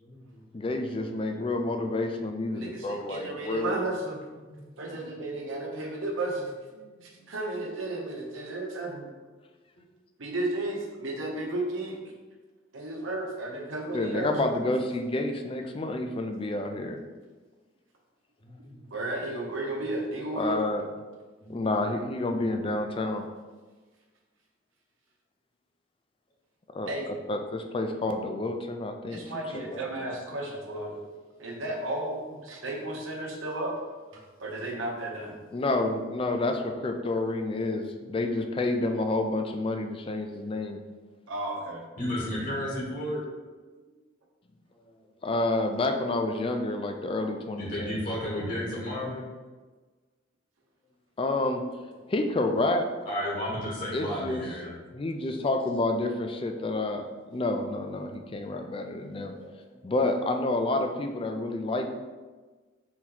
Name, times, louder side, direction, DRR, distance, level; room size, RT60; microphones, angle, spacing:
voice 1, 0.0-0.6 1.3-1.5 4.5-4.7 7.2-7.3 18.4-18.9 21.4-21.7 22.2-22.6 38.0-38.2 42.0-43.2 44.7-44.9 47.6-49.3 52.0-52.1 53.1-54.7 56.8-57.0 59.3-59.5 59.8-59.9, left 1 dB, 45° left, -4 dB, 1.1 m, -34 dB
voice 2, 0.5-3.8 13.9-17.0 20.3-20.8 21.5-23.2 26.7-26.9 27.3-30.1 35.5-40.8 45.2-48.0 51.2-51.6 52.1-52.9 53.9-54.4 54.9-59.3 59.8-61.9, left 2 dB, 25° left, 5 dB, 0.4 m, -29 dB
voice 3, 2.5-4.2 4.8-6.5 7.0-9.0 10.2-12.1 12.7-14.7 18.9-20.6 26.9-27.1 29.1-30.9 31.4-33.8 34.1-35.4 41.3-41.8, right 2 dB, 90° right, -1 dB, 0.9 m, -33 dB
4.3 x 3.0 x 3.9 m, 1.3 s
head